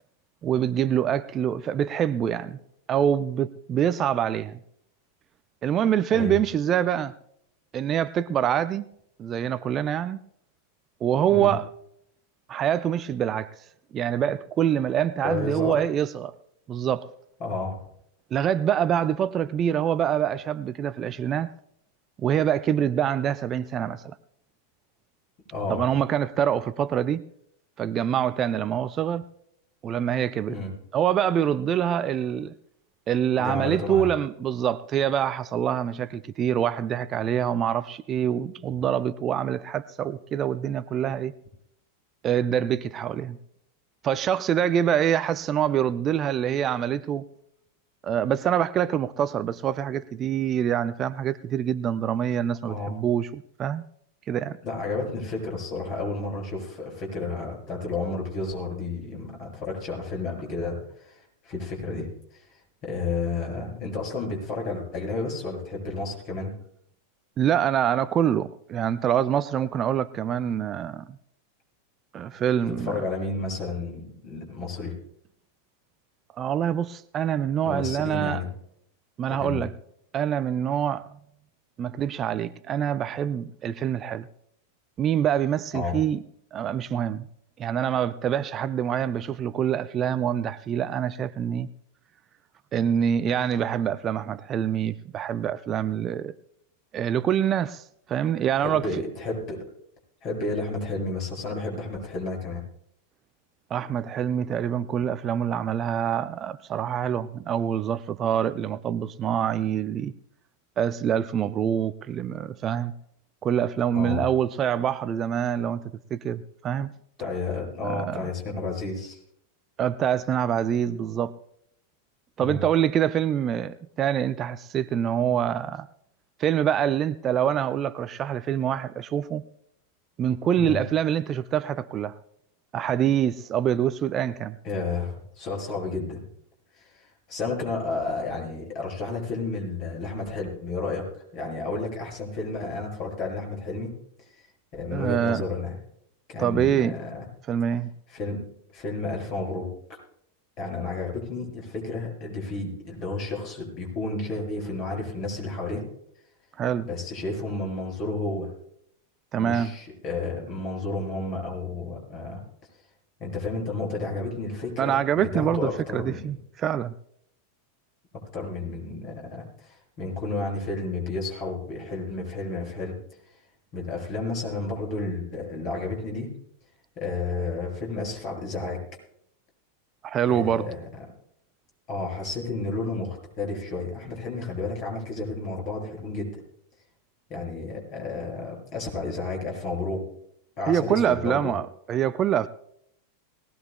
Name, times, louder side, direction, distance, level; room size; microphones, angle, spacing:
voice 1, 0.4-2.6 2.9-4.6 5.6-7.1 7.7-8.9 9.2-10.2 11.0-11.6 12.5-13.5 13.9-16.3 16.7-17.1 18.3-21.5 22.2-24.2 25.7-27.2 27.8-29.2 29.8-30.6 30.9-32.5 33.1-41.3 42.2-43.4 44.0-47.2 48.0-53.8 54.3-54.6 67.4-71.2 72.1-72.9 76.4-78.4 79.2-79.7 80.1-81.2 81.8-84.3 85.0-86.2 86.5-87.3 87.6-91.7 92.7-96.3 96.9-98.9 103.7-110.1 110.8-112.9 113.4-115.8 116.1-116.9 117.8-118.3 119.8-121.3 122.4-125.9 126.4-129.4 130.2-132.2 132.7-134.6 144.9-145.4 146.4-146.9 147.5-147.9 156.6-156.9 159.3-159.7 164.8-166.9 180.0-180.7 190.7-192.5, right 9 dB, 30° right, 0.5 m, -25 dB
voice 2, 15.2-15.8 17.4-17.8 25.5-25.8 30.5-30.7 33.4-34.0 52.6-53.0 54.6-66.5 72.7-74.9 77.7-78.5 79.3-79.6 85.7-86.0 98.6-99.6 100.2-102.6 113.9-114.3 117.2-119.2 122.4-122.7 130.6-130.8 134.6-136.2 136.7-141.0 141.3-143.9 144.3-144.4 144.7-145.7 146.3-147.3 148.1-148.4 148.7-149.7 150.6-155.8 156.8-158.5 159.3-162.4 163.2-166.4 168.3-173.0 173.3-173.4 173.7-176.3 177.0-178.8 180.3-180.8 181.9-186.4 187.3-190.1 190.6-191.5, left 3 dB, 35° left, 7.8 m, -31 dB
22.0 x 18.5 x 2.2 m
figure-of-eight pair, 90°, 0 cm